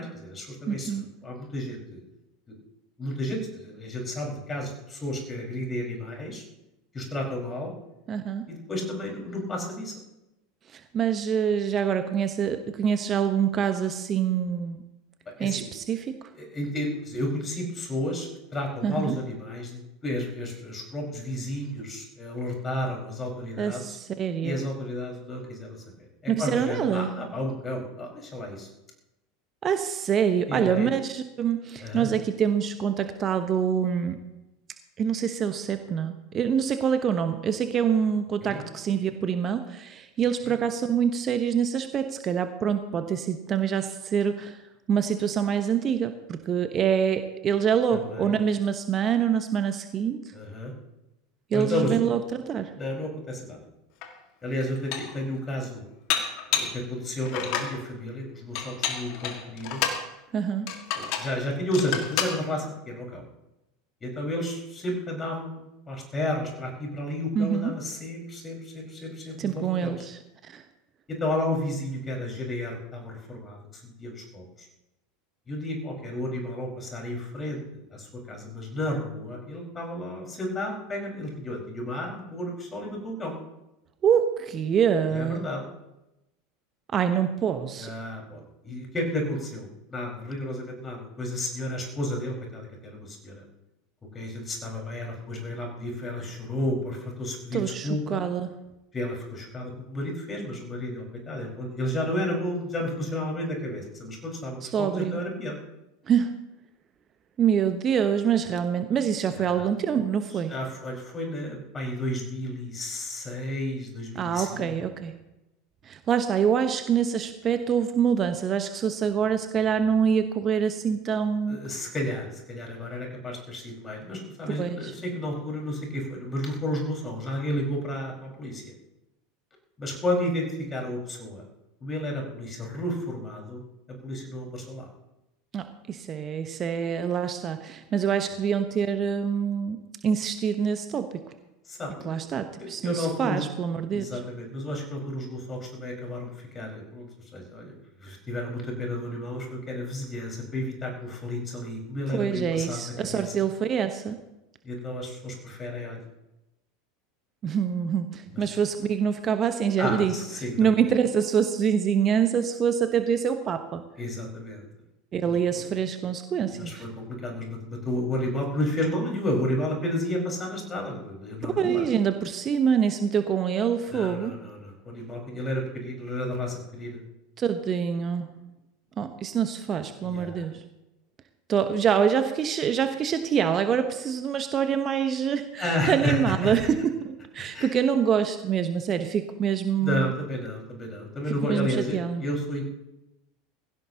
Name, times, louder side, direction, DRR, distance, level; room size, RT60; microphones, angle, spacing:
voice 1, 0.0-0.9 1.2-2.0 3.0-6.4 6.9-7.7 8.5-9.9 15.4-15.6 16.3-23.8 24.4-28.7 30.5-30.9 31.8-32.1 38.4-38.6 40.4-40.5 47.9-48.3 50.3-50.7 51.5-52.1 52.8-53.6 54.4-55.8 56.5-59.8 60.9-63.2 64.0-70.0 71.1-74.7 75.5-77.6 77.9-83.4 85.1-85.7 87.8-93.4 94.1-98.2 98.9-105.5 109.3-109.6 110.5-114.7 121.5-128.7 129.8-131.4 131.8-133.6 133.9-134.9 141.6-142.1 142.6-143.4 143.9-153.3 154.6-156.0 158.3-158.4 159.8-160.5 164.0-164.6 165.3-165.6 166.6-171.9 173.9-177.0 180.0-180.4 185.6-186.7 187.5-187.7 189.8-192.6, left 1 dB, 25° left, 0 dB, 4.9 m, -32 dB
voice 2, 0.7-1.0 8.1-8.5 10.7-14.8 15.4-16.3 18.8-19.2 23.6-24.6 26.3-27.1 29.6-34.2 35.0-44.6 44.9-50.2 51.5-52.7 60.3-60.7 67.3-67.7 69.4-70.6 84.0-85.5 86.9-87.9 97.5-98.5 104.7-105.2 106.1-106.4 107.4-110.5 114.1-115.2 115.8-121.6 124.6-124.9 135.5-141.2 142.0-144.2 152.1-154.2 157.4-163.8 165.1-166.9 171.6-174.3 177.4-178.4 179.0-180.6 181.5-190.1 191.5-192.2, right 7 dB, 35° right, 8 dB, 1.0 m, -26 dB
Dishes pots and pans, 54.0-54.1 54.6-55.2 56.1-56.8 57.3-57.8 58.6-60.0 60.7-61.3 61.7-62.4, left 8 dB, 55° left, 1.9 m, -29 dB
20.5 x 16.5 x 2.9 m, 0.95 s
figure-of-eight pair, 80°, 0 cm